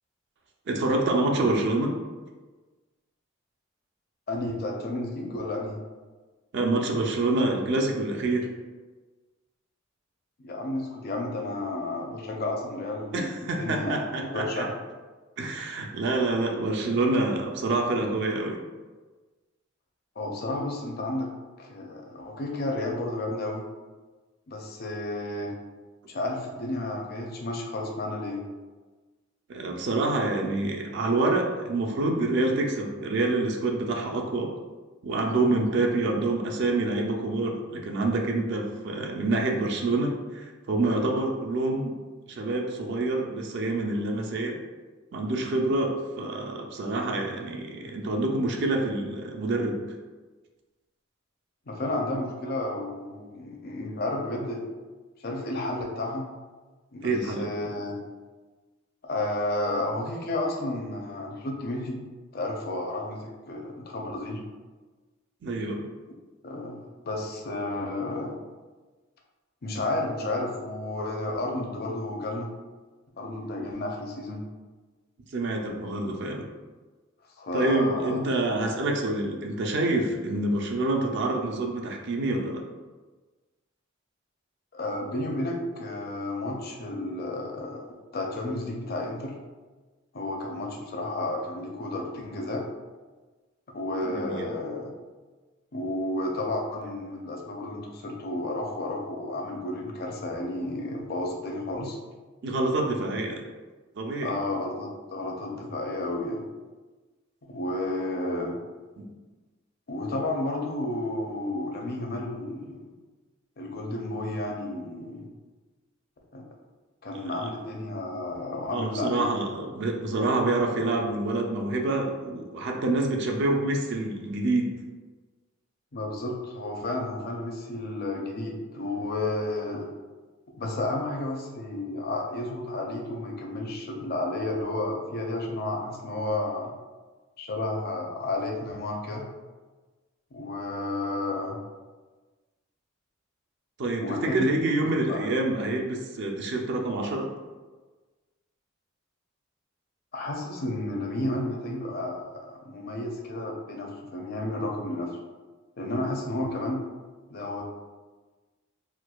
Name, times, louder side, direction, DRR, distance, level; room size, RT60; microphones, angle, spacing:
voice 1, 0.7-1.9 6.5-8.5 13.1-14.7 15.4-18.6 29.5-34.5 35.0-41.9 42.3-44.6 45.1-49.8 57.0-57.5 65.4-65.8 75.3-76.5 77.5-82.6 94.0-94.4 102.4-103.4 104.0-104.3 109.0-109.1 117.1-117.3 118.7-124.7 143.8-147.3, right 2 dB, 55° right, 1 dB, 0.4 m, -27 dB
voice 2, 4.3-5.8 10.4-13.3 13.6-14.0 14.3-14.7 20.2-21.3 21.6-23.6 24.5-25.5 26.1-28.4 51.7-54.6 55.2-56.3 56.9-58.0 59.0-62.0 62.3-64.4 66.4-68.3 69.6-72.5 73.2-74.4 77.4-78.2 84.7-87.8 88.1-89.4 90.1-92.6 93.7-94.9 95.7-102.0 104.2-106.4 107.5-108.6 109.9-112.9 113.6-115.3 116.3-116.4 117.0-119.3 125.9-129.9 130.6-136.7 137.4-139.2 140.3-141.6 144.0-144.5 144.8-145.4 150.1-155.2 155.8-156.8 157.3-157.6, left 2 dB, 50° left, 0 dB, 0.5 m, -32 dB
4.4 x 2.2 x 2.3 m, 1.3 s
head